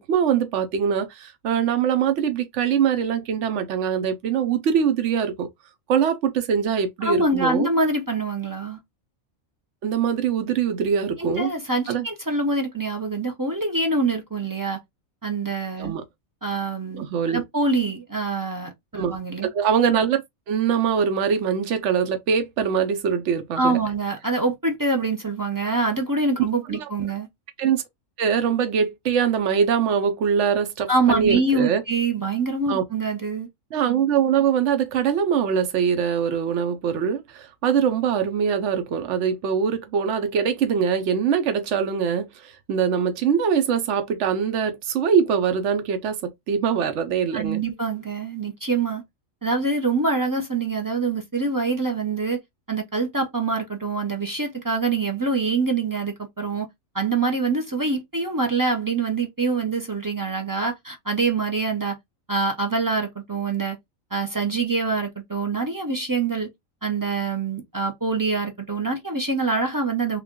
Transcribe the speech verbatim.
உப்மா வந்து பார்த்தீங்கன்னா, அ நம்மள மாதிரி இப்டி களி மாரிலாம் கிண்ட மாட்டாங்க. அது எப்டின்னா உதிரி உதிரியா இருக்கும். கொழா புட்டு செஞ்சா எப்டி ஆமாங்க. இருக்குமோ அந்த மாதிரி பண்ணுவாங்களா? அந்த மாதிரி உதிரி உதிரியா இந்த இருக்கும். அத சஜ்ஜின்னு சொல்லும்போது எனக்கு ஞாபகம் இந்த ஹோலிகேன்னு ஒண்ணு இருக்கும் இல்லையா? அந்த ஆமா. ஆம் இந்த ஹோலி. போலி ஆ ஆமா. சொல்லுவாங்க இல்லையா? அது அவங்க நல்ல சின்னமா ஒரு மாரி மஞ்ச கலர்ல பேப்பர் மாரி சுருட்டியிருப்பாங்க. ஆமாங்க. அத ஒப்பிட்டு அப்டின்னு சொல்லுவாங்க. அது கூட எனக்கு ரொம்ப பிடிக்குங்க. சொல்லிட்டு ரொம்ப கெட்டியா அந்த மைதா மாவுக்குள்ளார ஸ்டஃப் ஆமா. நெய் பண்ணியிருக்கு. ஊத்தி பயங்கரமா ஆம். இருக்குங்க அது. அங்க உணவு வந்து அது கடல மாவுல செய்ற ஒரு உணவு பொருள். அது ரொம்ப அருமையா தான் இருக்கும். அது இப்ப ஊருக்கு போனா அது கிடைக்குதுங்க. என்ன கிடைச்சாலுங்க, இந்த நம்ம சின்ன வயசுல சாப்பிட்ட அந்த சுவை இப்ப வருதான்னு கேட்டா சத்தியமா வர்றதே இல்லங்க. கண்டிப்பாங்க. நிச்சயமா. அதாவது ரொம்ப அழகா சொன்னீங்க. அதாவது உங்க சிறு வயதில வந்து அந்த கல் தாப்பமா இருக்கட்டும், அந்த விஷயத்துக்காக நீங்க எவ்ளோ ஏங்குனீங்க அதுக்கப்புறம். அந்த மாரி வந்து சுவை இப்பயும் வரல அப்படின்னு வந்து இப்பயும் வந்து சொல்றீங்க அழகா. அதே மாரி அந்த அ அவலா இருக்கட்டும், இந்த அ சஜ்ஜிகேவா இருக்கட்டும், நெறைய விஷயங்கள் அந்த அ போலியா இருக்கட்டும், நெறைய விஷயங்கள் அழகா வந்து அந்த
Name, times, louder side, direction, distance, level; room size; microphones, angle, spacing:
voice 1, 0.0-5.5 5.9-7.7 9.8-11.5 11.9-12.1 15.8-16.0 17.0-17.4 19.0-19.1 19.4-20.2 20.5-23.8 26.7-26.9 27.6-27.8 28.2-31.8 32.7-32.8 33.7-47.6, right 7 dB, 65° right, 1.0 m, -23 dB
voice 2, 7.0-8.8 11.2-14.8 15.2-16.0 16.4-19.5 23.6-27.3 30.9-33.5 47.3-49.0 49.4-52.4 52.7-56.7 56.9-62.0 62.3-63.8 64.1-66.5 66.8-70.2, right 3 dB, 25° right, 0.5 m, -25 dB
3.3 x 2.4 x 3.5 m
omnidirectional pair, 1.3 m